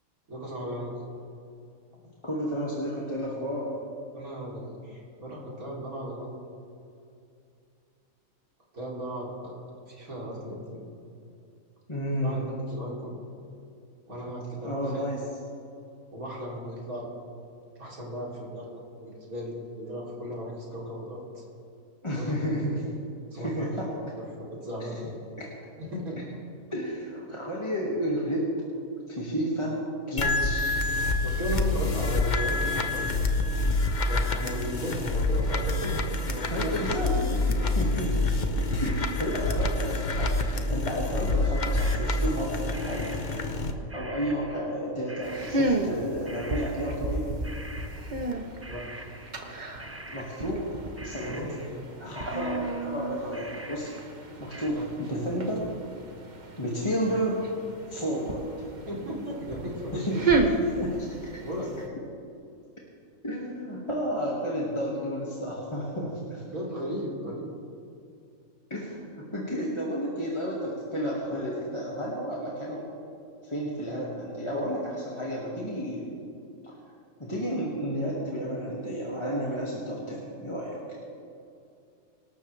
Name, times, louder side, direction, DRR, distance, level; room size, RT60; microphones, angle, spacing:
voice 1, 0.3-1.0 4.1-6.4 8.7-9.6 9.9-10.9 12.2-12.4 12.7-13.1 14.1-15.1 16.1-17.1 17.8-21.4 22.2-22.5 23.3-23.8 24.1-25.2 25.8-26.2 31.2-33.0 34.1-36.8 43.6-43.9 48.7-48.9 51.2-51.8 54.7-54.9 58.7-60.4 61.4-61.7 66.5-67.5, equal, 85° right, -4 dB, 4.0 m, -36 dB
voice 2, 2.2-3.7 11.9-12.4 14.6-15.3 22.0-22.9 23.4-23.9 25.4-25.5 26.7-28.5 29.1-30.8 36.5-43.1 43.9-47.3 50.1-50.7 51.0-51.4 52.0-53.9 54.4-55.7 56.6-57.4 57.9-58.4 59.9-61.1 63.2-66.4 68.7-72.9 73.4-76.2 76.6-76.7 77.2-80.8, equal, 20° left, -5 dB, 2.2 m, -31 dB
sound 1, 30.2-43.7, left 2 dB, 35° left, 1.0 m, -27 dB
sound 2, 41.8-42.5 42.7-44.8 45.1-54.2 54.5-54.7, right 1 dB, 15° right, 0.7 m, -46 dB
sound 3, 45.2-61.9, right 2 dB, 35° right, 1.2 m, -33 dB
26.0 x 12.5 x 3.4 m, 2.5 s
omnidirectional pair, 1.5 m